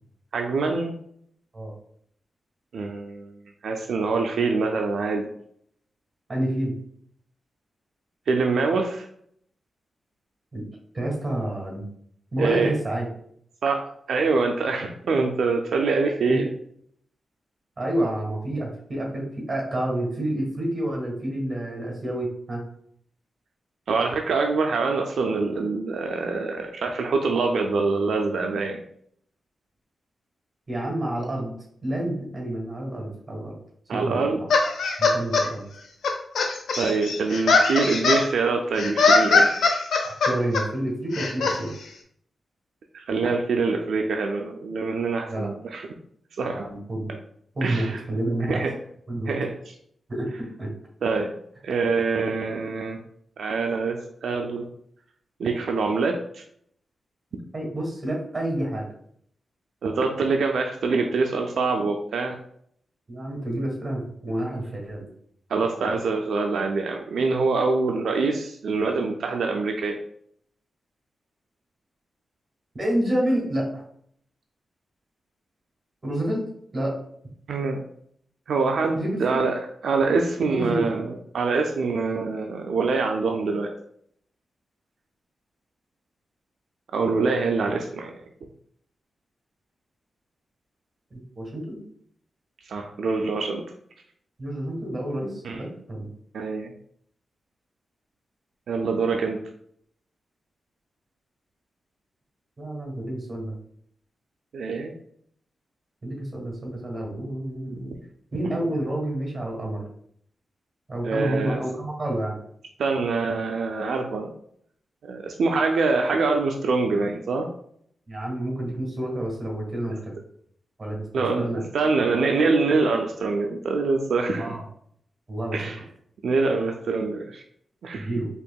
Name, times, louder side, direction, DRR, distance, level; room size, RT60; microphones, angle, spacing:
voice 1, 0.3-0.9 2.7-3.3 3.6-5.3 8.3-9.1 12.4-12.7 13.6-16.5 23.9-28.8 33.9-34.4 36.8-39.5 42.9-45.9 46.4-46.6 47.6-48.0 48.5-48.8 49.3-49.5 51.0-51.3 51.6-53.0 53.4-54.7 55.4-56.4 59.8-62.4 65.5-70.0 77.5-77.8 78.5-79.5 79.8-81.1 81.3-83.7 86.9-88.1 92.7-93.6 95.4-95.6 96.3-96.7 98.7-99.4 104.5-104.9 107.7-107.8 111.0-111.6 112.8-114.3 115.1-117.5 121.1-121.5 121.7-124.6 125.5-125.8 126.2-127.4 127.8-128.1, right 4 dB, 80° right, 2 dB, 0.4 m, -25 dB
voice 2, 6.3-6.7 10.5-10.6 10.9-11.9 12.3-13.1 16.3-16.4 17.8-22.6 30.7-31.5 31.8-33.6 33.9-34.5 35.0-35.7 40.0-41.7 45.3-45.5 46.5-47.1 47.5-48.6 49.1-49.4 50.1-50.7 57.5-58.9 63.1-65.1 72.7-73.8 76.0-76.5 76.7-77.0 79.0-79.4 80.5-80.8 91.1-91.8 94.4-96.1 102.6-103.5 106.0-107.9 108.3-109.8 110.9-112.4 118.1-120.1 120.8-121.6 124.3-124.6 125.3-125.6 127.9-128.3, right 1 dB, 30° right, -1 dB, 1.4 m, -29 dB
sound 1, 34.5-35.5 36.0-38.3 38.8-40.6 41.1-41.6, left 3 dB, 85° left, 0.5 m, -20 dB
4.4 x 2.9 x 2.3 m, 0.67 s
wide cardioid pair, 125°, 0 cm